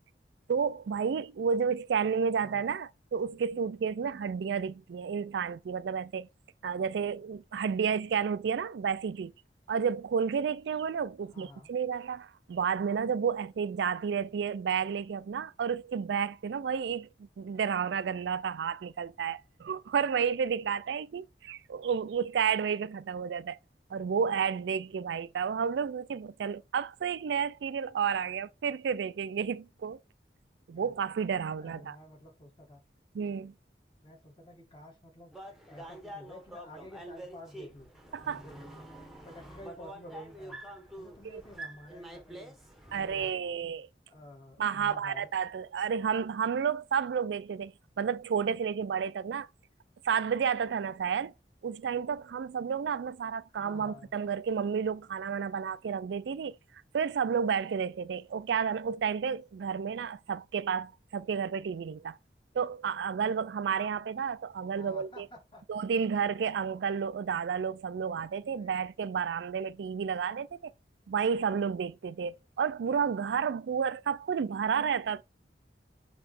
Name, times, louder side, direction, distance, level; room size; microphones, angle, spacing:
voice 1, 0.5-6.3 6.6-9.3 9.7-17.1 17.4-23.6 23.9-30.0 30.7-32.0 33.1-33.5 38.1-38.4 41.3-41.4 42.9-43.9 44.6-47.7 48.0-49.5 50.0-51.3 51.6-56.6 56.9-62.2 62.5-65.3 65.7-70.7 71.1-75.2, right 6 dB, 80° right, 0.4 m, -31 dB
voice 2, 11.3-11.7 30.7-30.9 31.5-32.8 34.0-37.9 38.3-38.8 39.2-40.6 41.0-42.5 42.9-43.7 44.1-45.3 53.5-54.1 64.7-65.6 68.5-68.8, left 1 dB, 30° left, 1.8 m, -51 dB
sound 1, 35.3-43.3, right 1 dB, ahead, 1.1 m, -47 dB
7.8 x 3.1 x 4.3 m
head